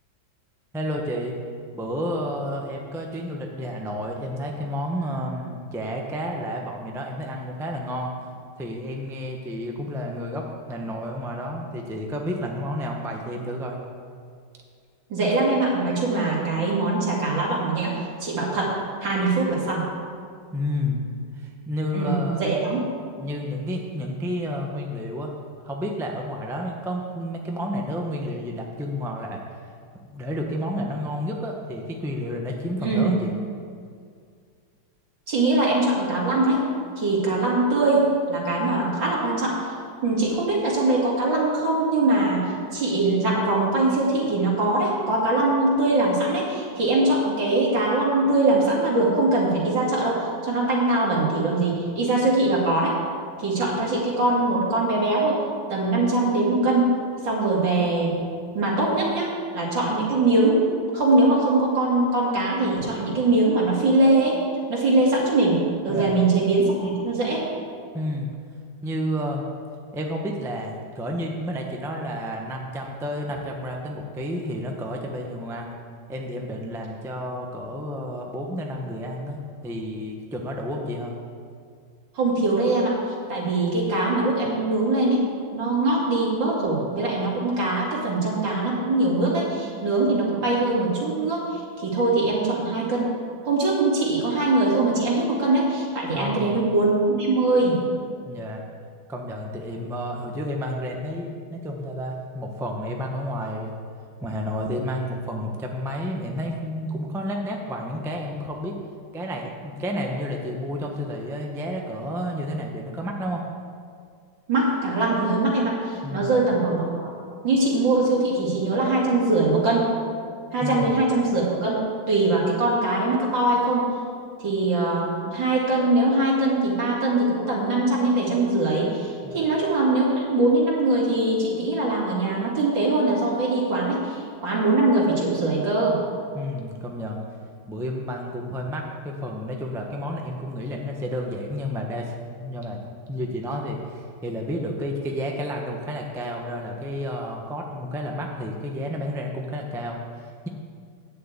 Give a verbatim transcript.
Hello chị, bữa ờ, em có chuyến du lịch đi Hà Nội, em thấy cái món ờ, chả cá lã vọng gì đó em thấy ăn cũng khá là ngon. Thì em nghe chị cũng là người gốc Hà Nội ở ngoài đó, thì chị có biết làm cái món nào không? Bày cho em thử coi. Dễ lắm em ạ, nói chung là cái món chả cá lã vọng này nhá, chị bảo thật hai mươi phút là xong. Ừm, Ừ, Như ờ, dễ lắm. như những cái những cái ờ, nguyên liệu á, không biết là ở ngoài đó có mấy cái món này nó có nguyên liệu gì đặc trưng, hoặc là để được cái món này nó ngon nhất á, thì cái nguyên liệu này nó chiếm phần lớn chị. Ừ. Chị nghĩ là em chọn cái cá lăng ấy, thì cá lăng tươi là cái mà khá là quan trọng. Ừ, chị không biết là trong đấy có cá lăng không, nhưng mà chị dạo vòng quanh siêu thị thì nó có đấy, có cá lăng tươi làm sẵn đấy. Thì em chọn cái cá lăng tươi làm sẵn là được, không cần phải đi ra chợ đâu cho nó tanh tao bẩn thì làm gì, đi ra siêu thị là có đấy. Thì chọn cho chị cái con, một con bé bé thôi, tầm năm trăm đến một cân. Xong rồi về, mà tốt nhất nhá là chọn những cái miếng, không, nếu mà không có con con cá thì chọn những cái miếng mà nó phi lê ấy, nó phi lê sẵn cho mình rồi về mình Dạ. chế biến sẵn nó dễ. Ừ. Như ờ, em không biết là cỡ như mới nãy chị nói là năm trăm tới năm trăm gram tới một ký, thì nó cỡ cho bao nhiêu người ăn? Em thì em định làm cho cỡ ờ, bốn tới năm người ăn đó, thì chừng nó đủ không chị hả? Không thiếu đây em ạ, tại vì cái cá mà lúc em nướng lên ấy nó ngót đi bớt rồi, với lại nó cũng cá, cái phần trong cá nó cũng nhiều nước ấy, nướng thì nó cũng bay hơi một chút nước. Thì thôi thì em chọn hai cân. Hôm trước chị có hai người thôi mà chị em hết một cân đấy, tại vì ăn cái đấy nó cuốn lắm em ơi. Dạ, công nhận thì em ờ, hồi trước em ăn rồi em thấy nói chung sao ta, một phần em ăn ở ngoài ngoài Hà Nội thì em ăn một phần một trăm mấy, em thấy cũng có lác đác vài miếng cá, em cũng không biết cái này cái này như là chị mua trong siêu thị á, giá nó cỡ như thế nào, chị nó có mắc đúng không? Mắc, cá lăng thì hơi mắc em ạ, Ừ. nó rơi tầm khoảng, như chị mua ở siêu thị thì chị nhớ là hai trăm rưỡi một cân, hai trăm đến hai trăm rưỡi một cân, tùy vào cái con cái nó có to hay không. Thì uh, hai cân, nếu hai cân thì ba cân thì cũng tầm năm trăm đến bảy trăm rưỡi. Ừ. Thì nói chung là nếu bốn đến năm người thì chị nghĩ là làm ở nhà nó kinh tế hơn là so với đi quán ấy. Quán bốn năm người phải triệu rưỡi cơ. Ừm, công nhận. Bữa em ăn cũng hơi mắc, cái phần nói chung là cái món này em cũng nghĩ là nó sẽ đơn giản, nhưng mà đa nhưng mà như chị nói thì thì lại biết được cái cái giá cái lăn cũng khá là cao, nên là cái, ơ, cost một cái là mắc, thì cái giá nó bán ra cũng khá là cao.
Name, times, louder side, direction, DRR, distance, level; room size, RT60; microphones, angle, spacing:
voice 1, 0.7-1.4 1.7-8.1 8.6-13.8 20.5-21.0 21.4-22.4 23.2-25.3 25.6-29.4 30.0-33.3 65.9-66.2 67.9-68.3 68.8-69.5 69.9-75.7 76.1-81.1 96.1-96.5 98.3-98.6 99.1-103.7 104.2-108.8 109.1-113.4 116.0-116.3 120.6-120.9 129.2-129.5 136.3-137.2 137.7-150.5, equal, ahead, 1 dB, 0.6 m, -31 dB
voice 2, 15.1-18.7 19.0-19.8 21.9-22.8 32.8-33.1 35.3-36.6 37.0-39.6 40.0-53.0 53.4-55.4 55.7-57.0 57.2-58.1 58.5-60.7 60.9-64.4 64.7-67.5 82.1-83.0 83.3-93.2 93.4-97.8 114.5-117.1 117.4-119.9 120.5-123.9 124.4-136.0, right 2 dB, 75° right, -4 dB, 3.2 m, -22 dB
9.7 x 7.0 x 8.2 m, 2.2 s
omnidirectional pair, 2.1 m